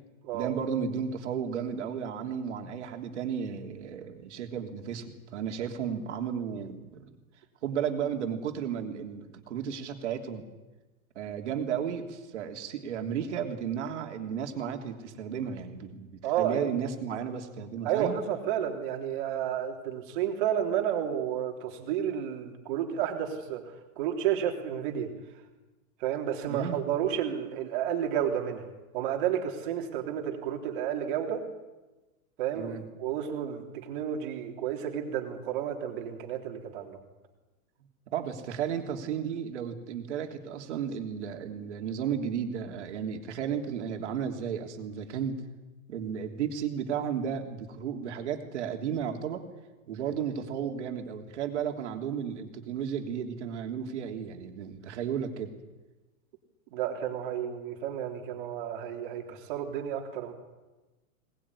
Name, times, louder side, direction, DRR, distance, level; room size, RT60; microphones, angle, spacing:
voice 1, 0.3-7.2 7.6-10.4 11.2-16.1 16.4-18.2 26.5-26.8 32.6-32.9 38.1-45.4 45.9-49.4 49.9-55.6, right 8 dB, 55° right, 4 dB, 3.4 m, -33 dB
voice 2, 16.2-16.7 17.8-23.6 24.0-25.1 26.0-28.7 28.9-31.4 32.4-32.7 33.0-37.0 56.7-60.3, right 9 dB, 35° right, 3 dB, 3.6 m, -31 dB
22.5 x 20.0 x 9.9 m, 1.1 s
supercardioid pair, 175°, 42 cm